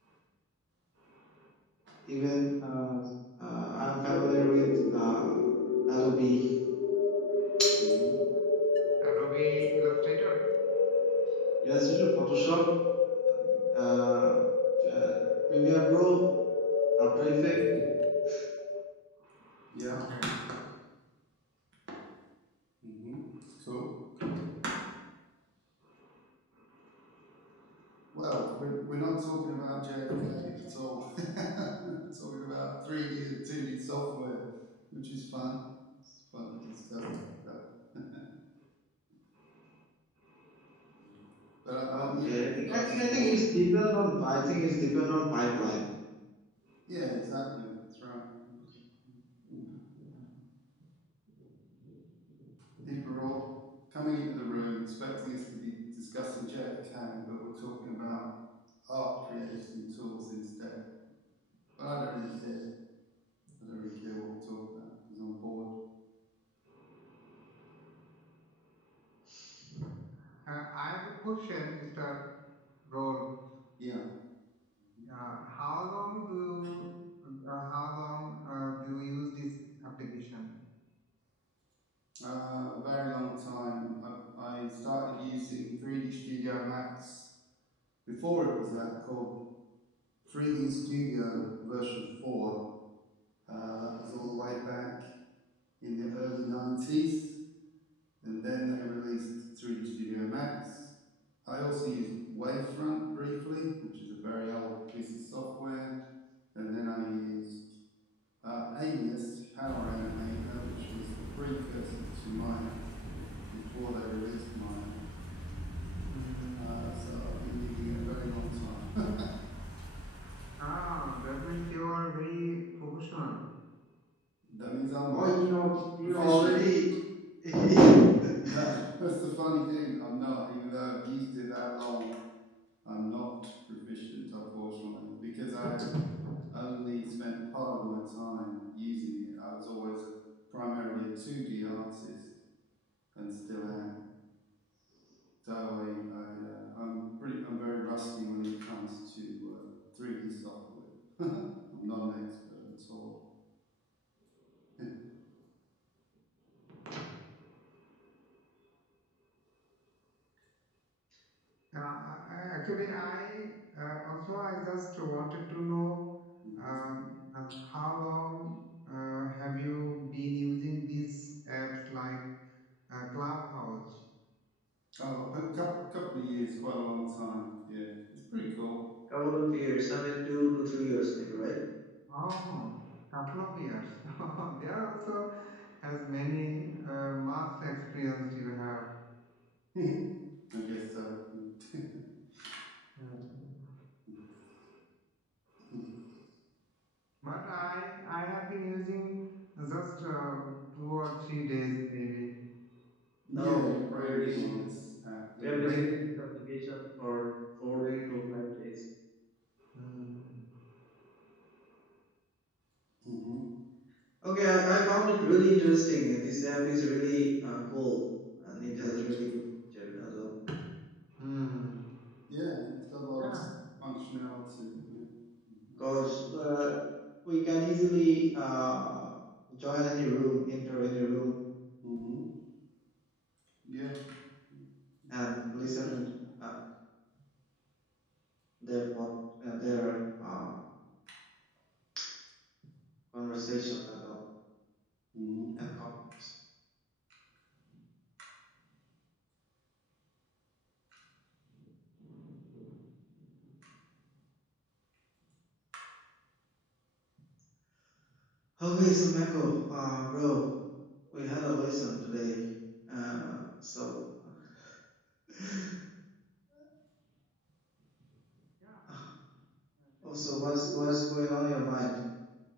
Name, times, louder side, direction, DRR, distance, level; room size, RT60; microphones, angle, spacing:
voice 1, 1.0-1.5 1.9-2.1 7.3-7.6 9.0-11.7 19.2-20.3 23.3-23.6 24.2-24.5 25.8-26.2 26.5-28.2 30.1-31.0 35.3-35.4 36.6-37.1 39.3-39.8 40.2-41.6 46.7-46.8 48.6-48.7 49.4-49.6 49.9-50.1 51.4-52.0 52.4-52.5 52.8-52.9 63.8-64.1 66.6-68.2 69.7-69.9 70.2-72.3 72.8-73.3 75.0-76.9 77.2-79.5 79.8-80.5 93.5-94.3 96.1-96.5 115.9-117.0 120.2-120.3 120.6-123.5 135.9-136.4 156.5-158.1 161.7-166.1 166.6-168.6 168.9-172.2 172.9-174.0 182.1-188.9 193.0-193.5 194.1-194.8 195.5-196.0 197.2-202.3 205.5-206.5 207.8-208.3 209.6-211.7 220.5-220.6 221.1-222.2 223.1-223.5 224.7-224.9 247.7-247.8 252.0-252.8 253.2-253.5 268.6-268.8 269.8-269.9, right 1 dB, 90° right, -3 dB, 1.1 m, -40 dB
voice 2, 2.1-3.0 3.4-5.4 5.9-6.5 7.6-7.7 11.6-12.7 13.3-14.4 14.8-15.2 15.5-16.2 17.0-17.6 18.3-18.4 41.9-45.8 69.3-69.5 125.1-125.7 126.0-126.8 127.4-128.7 143.7-143.8 179.1-181.6 203.3-203.7 204.0-204.6 205.4-206.0 206.3-207.3 207.6-207.8 208.1-208.7 214.2-218.0 218.4-219.4 219.7-220.3 225.8-226.8 227.2-229.1 229.6-231.4 235.1-236.1 236.4-236.5 238.6-239.1 239.4-240.5 242.0-242.1 243.1-244.2 245.6-245.7 246.2-246.3 258.6-260.4 261.1-262.4 262.9-264.0 264.6-264.7 265.3-265.8 266.5-266.6 268.9-269.1 270.0-272.0, right 1 dB, 5° left, -10 dB, 1.4 m, -30 dB
sound 1, 4.1-18.8, left 4 dB, 70° left, 0.3 m, -28 dB
voice 3, 7.8-8.2 17.4-17.7 19.7-20.1 20.6-20.7 22.8-23.2 23.6-23.8 24.2-24.4 28.1-30.5 30.7-34.4 34.9-35.6 36.0-37.0 37.4-37.6 37.9-38.2 41.0-41.2 41.6-42.4 42.7-43.3 46.9-47.7 48.0-48.6 49.0-49.2 49.5-49.8 50.1-50.3 52.9-53.4 53.9-58.2 58.8-60.8 61.8-62.6 63.6-65.7 73.8-74.0 75.0-75.1 82.1-87.3 88.1-89.3 90.3-92.5 93.5-95.1 95.8-97.3 98.2-99.3 99.6-100.9 101.4-105.9 106.5-107.6 108.4-111.1 111.4-112.8 113.5-114.9 116.6-119.3 124.5-125.4 125.7-125.8 126.2-126.6 128.4-132.2 132.8-135.9 136.5-140.1 140.5-142.1 143.2-144.0 145.4-149.7 150.0-150.9 151.2-151.4 151.7-153.1 154.8-154.9 166.4-166.8 174.9-177.9 178.3-178.8 189.7-190.0 190.5-192.0 192.3-192.6 195.7-195.8 203.3-205.6 213.0-213.4 218.6-219.0 222.3-223.4 223.8-225.1 225.5-226.1 231.8-232.2 233.6-234.0 234.5-234.6 235.5-236.0 241.1-241.2 245.1-245.5 255.7-255.8, equal, 50° right, -4 dB, 1.2 m, -38 dB
sound 2, 109.6-121.7, equal, 20° right, 1.2 m, -42 dB
4.3 x 4.1 x 2.8 m, 1.1 s
head